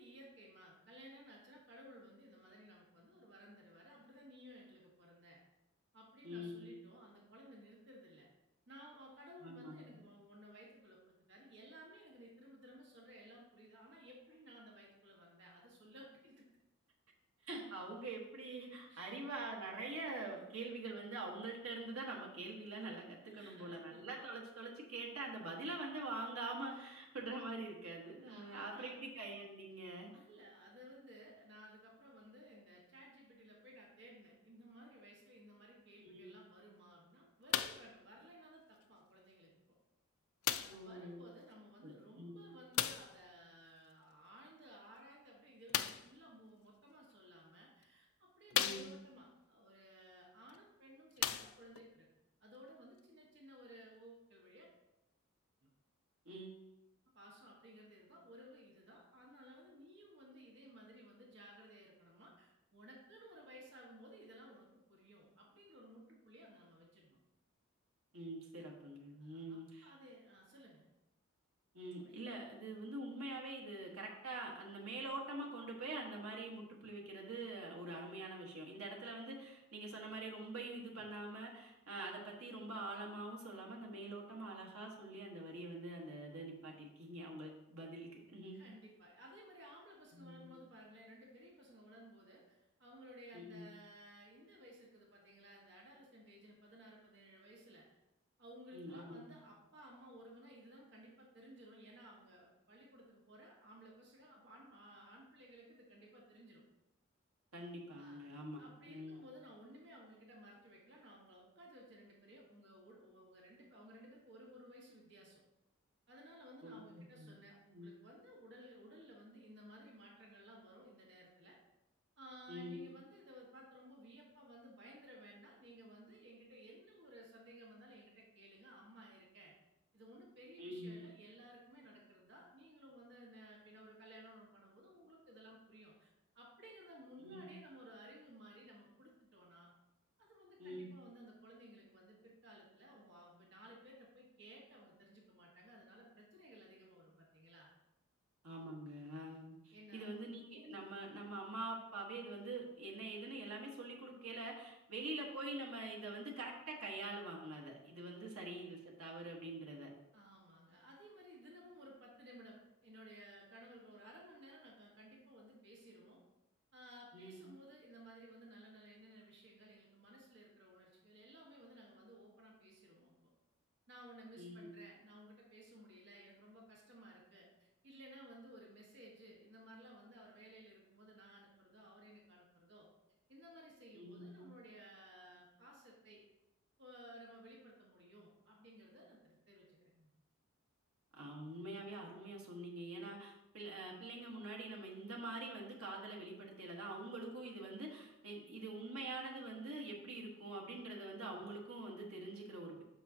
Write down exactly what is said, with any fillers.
இயற்கை மா கல்யாணம் ஆச்சுன்னா கடவுள் வந்து இந்த மாதிரி நமக்கு வந்து ஒரு வரம் தருவாரு. அப்படிதான் நீயும் எங்களுக்கு பிறந்த அப்படின்னு நான் ம். சொல்லிட்டோம். அந்த குழந்தை நிறுத்துறது இல்ல. நான் கடவுள் ஆஹா. வந்து எனக்கு உன்னை வயித்துக்குள்ள கொடுத்துட்டாரு. எல்லாமே எனக்கு நீ திரும்ப திரும்ப சொல்ற எல்லாம் புரியுது. ஆனா எப்படி நான் அந்த வயித்துக்குள்ள வந்தேன் அதை சொல்ல முடியுது. அவங்க எப்படி அறிவா நெறைய கேள்விகள் வந்து அவங்கள்ட்ட இருந்து தான் நம்ம கேள்விலாம் நல்லா கத்துக்கணும் போல. நல்லா தொலைச்சு தொலைச்சு கேட்டு அந்த பதில வந்து வாங்காம விடுற மாரி இருக்காது. அ அப்புறம் எப்படி கையாண்டீங்க? இல்ல. அது வந்து நான் அதுக்கப்புறம் வந்து இந்த ChatGPTல போய் நான் தேடினேன். இந்த மாதிரி வயசுல இந்த மாரி ம். கேள்விகள்லாம் வருமா? அப்படின்னா வரும் வரலைன்னா தான் தப்பா குழந்தைங்களுக்கு இப்போ. அது ஓ! வரும்போது நம்ம வந்து ரொம்ப ம். வந்து அத ஆழ்ந்து ஆராய்ந்து அப்படியே இது ஃபுல்லா மொத்தமா சொல்லாம, அப்படியே ம். மேலோட்டமா ஒரு ஆணும் பெண்ணும் சேர்ந்த குழந்தை பிறகு. அதோட வந்து சின்ன சின்ன ஒரு வகுப்புகள் வழியா ம். பாசம் அப்படிங்கிறது இருக்கும். உறவு இதுதான். அதனால வந்து நீயும் வந்து இதே மாதிரி வந்து ஜாக்கிரதையா இருக்கணுமா? உனக்குன்னு ஒரு வயசாகும்போது இதெல்லாம் உனக்கு புரியும். அப்படிங்கிற ஒரு முற்றுப்புள்ளிய அங்க நம்ம வச்சிடணும். ம். சிறப்புங்க. அ ம். அப்ப அது அ சொல்லுங்க. ம். இல்ல. இது வந்து உண்மையாவே இது கரெக்ட்டா அந்த மேலோட்டமா கொண்டு போய் அந்த மாரி முற்றுப்புள்ளி வைக்கிறது ஒரு அருமையான விஷயம். இந்த இடத்துல வந்து நீங்க சொன்ன மாரி ரொம்பயும் இது பண்ணாம, அ அத பத்தி ரொம்ப ஆழமாவும் சொல்லாம, அந்த மேலோட்டமா அழகா சொல்லி அந்த வரிய வந்து அந்த இத நிப்பாட்டியிருக்கீங்க அவங்க பதிலுக்கு. ம். கண்டிப்பா. அதே மாரி ஆம்பள பசங்க ம். வளரும்போது பாருங்களேன், ரெண்டு பெரிய பசங்க வளரும்போது, அவங்களுடைய அந்த ம். இந்த வயசு இருக்குது பார்த்தீங்களா? அந்த அடாலசென்ட் ஏஜ்ன்னு பதினாறு, பதினேழு வயசுல. ம். அவங்களுக்கெல்லாம் வந்து ஆமா. அப்பா, அம்மா உறவுனா இதுதான் கண்டிப்பா தெரிஞ்சிரும். ஏன்னா அவங்க பள்ளிக்கூடத்துக்கு போற ஆம்பள பசங்க, அப்ப ஆண் ஆ ஆண் பிள்ளைகளுக்கு இது கண்டிப்பா தெரிஞ்சிரும். ஆ கண்டிப்பாங்க. ஆமா. அப்படி ம். இருக்கும்போது நான் ஒண்ணுமே அவங்க கிட்ட மறைச்சு வைக்கல. நான் அவங்கள உட்காந்து வச்ச ரெண்டு பேரையும் உங்க உ உங்க ரெண்டு அவங்க ரெண்டு பேருக்கும் ஒரு ஒரு வயசு வித்தியாசம். அதனால வந்து ஓ! நான் அவங்க கிட்ட சொன்னேன். ம். உங்களுக்கு வந்து உடல் உடல்ல வந்து இந்த மாதிரி மாற்றங்கள்லாம் வரும் இந்த நேரத்துல. ஆ நீங்க ம். வந்து இத பார்த்து ரொம்ப வியப்பா வந்து பயந்துர வேண்டாம். நீங்க வந்து என்கிட்ட என்ன ஒரு சந்தேகம் வந்தாலும் என்கிட்ட கேளுங்க. அம்மா இருக்கேன். இது ஒண்ணும் பெரிய விஷயம் இல்ல. ம். எல்லாருக்குமே நடக்கிறது தான். நீங்களும் வந்து இந்த பின்ன ஒரு கல்யாணம் ஒண்ணு பண்ணும்போது உங்களுக்கு இதெல்லாம் புரியும். அப்படிங்கிறத முன்னாடியே ம். நம்ம ஒரு அறிவு மாரி நம்ம குடுத்துட்டோம்னா, அது வந்து கண்டிப்பா ம். வந்து அந்த குழந்தைங்களுக்கு வந்து பிற்காலத்துல அவங்க நாலு பேர்ட்ட போய் கேட்டு அவங்க தெரிஞ்சுக்க மாட்டாங்க. அதனால பிரச்சனைகள் அதிகமா வரும் பார்த்தீங்களா? ஆமாங்க. ஆ. இது என்ன வந்து நீங்க நம்ம நம்ம அம்மா, அப்பாவே இது வந்து என்ன ஏதுன்னு எல்லாமே சொல்லிக் குடுக்கையில, வெளியில போய் நம்ம இத வந்து கரெக்ட்டா கையாளுவாங்க அத. இது வந்து சரி, இது ச தவறு அப்படின்றத. ஆமாங்க. அதே மாரி தினமும் ஒரு பத்து நிமிடம் என்னுடைய கணவருக்கு ஒரு அரை மணி நேரம் நாங்க கண்டிப்பா வந்து பேசிருவோம். ஆ ம். பேசும்போது இந்த மாதிரி வந்து நல்ல நல்ல என்னென்ன விஷயங்கள் எங்களுக்கு மனசுல இருக்கிற உணர்ச்சிகள் எல்லாமே வந்து நாங்க வந்து ஓப்பனா பேசிருவோம் அப்போ. நான் உன்ன மிஸ் ம். பண்றேன். நான் உன்கிட்ட பேச முடியல. எனக்கு ரொம்ப கஷ்டமா இருக்கு. இல்லன்னா வந்து ஒரு மெசேஜ் இந்த மாரிலாம் வந்து அவர் வேலையில இருக்கும்போது நான் அனுப்புறதோ, அவர் எனக்கு அனுப்புறதோ, இந்த மாரி செய்யும்போது ம். நம்மளுடைய பாசத்தை இப்போ நம்ம வெளிப்படுத்த முடியும் அப்படிங்கிறத நான் தெ தெரிவிச்சுக்கிறேங்க. ஆ உண்மையாவே அருமையா சொன்னீங்க. ஏன்னா, பிள் அ பிள்ளைங்க முன்னாடி நம்ம இந்த மாரி வந்து காதல வெளிப்படுத்தையில தான் அவங்களுக்கும் இது வந்து இ இது உண்மையானது வந்து எப்படி இருக்கும் அப்படின்றத வந்து அவங்களுக்கும் வந்து தெரிஞ்சுக்கிற ஒரு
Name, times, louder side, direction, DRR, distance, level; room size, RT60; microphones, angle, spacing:
voice 1, 0.0-5.4 5.9-8.3 8.7-16.4 18.9-19.2 20.4-20.5 23.2-24.3 26.7-26.9 28.2-29.0 30.1-39.8 40.6-52.1 52.4-54.7 55.6-55.7 57.1-67.2 69.2-70.9 88.5-98.0 98.4-106.6 108.0-115.4 116.1-121.6 122.2-129.5 129.9-139.7 140.2-147.7 149.7-150.1 160.1-166.2 166.7-173.1 173.9-182.9 183.3-186.2 186.8-190.1, equal, 55° right, -2 dB, 1.3 m, -58 dB
voice 2, 6.2-6.7 9.4-10.0 17.4-30.1 36.0-36.4 40.7-41.2 41.8-42.5 48.5-48.9 56.2-56.6 68.1-69.9 71.7-88.6 90.1-90.5 93.3-93.7 98.7-99.4 107.5-109.3 116.6-117.4 117.7-117.9 122.5-122.9 130.6-131.1 137.2-137.5 140.6-141.0 148.4-159.9 167.1-167.4 174.4-174.8 183.9-184.4 191.2-202.8, right 2 dB, 90° right, -1 dB, 1.3 m, -46 dB
sound 1, 37.5-37.9 38.8-38.9 40.4-40.9 42.7-43.2 45.7-46.1 47.1-47.2 47.8-47.9 48.5-49.2 50.5-50.6 51.1-51.9 52.7-52.8, left 11 dB, 80° left, 0.4 m, -37 dB
7.3 x 5.7 x 2.7 m, 0.92 s
head